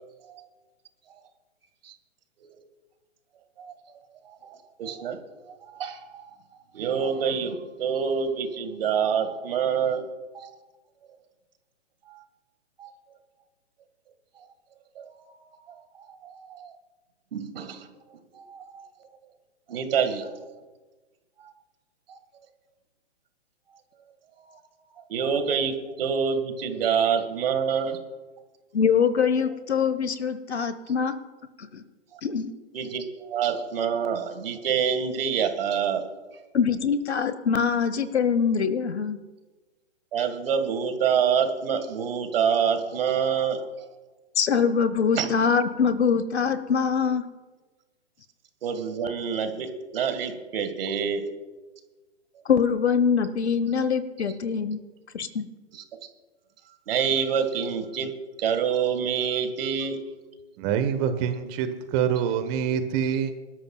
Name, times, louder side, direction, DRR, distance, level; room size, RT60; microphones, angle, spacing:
voice 1, 3.6-4.0 4.2-5.2 5.5-6.4 6.7-10.1 10.3-10.6 12.1-12.2 12.8-12.9 15.0-15.2 15.7-16.7 17.3-17.9 18.3-18.9 19.7-20.6 21.4-21.5 22.1-22.2 24.4-24.6 25.1-28.0 32.1-32.2 32.7-36.0 40.1-43.7 45.2-45.3 48.6-51.3 55.7-55.8 56.9-58.1 58.4-60.0, right 7 dB, 55° right, 8 dB, 1.9 m, -27 dB
voice 2, 28.7-31.1 31.7-31.8 32.2-32.5 36.5-39.2 44.4-47.2 52.5-54.8 55.1-55.5, left 6 dB, 70° left, 13 dB, 1.2 m, -23 dB
voice 3, 60.6-63.3, right 8 dB, 25° right, 10 dB, 1.1 m, -25 dB
25.0 x 12.5 x 2.4 m, 1.3 s
hypercardioid pair, 130°, 34 cm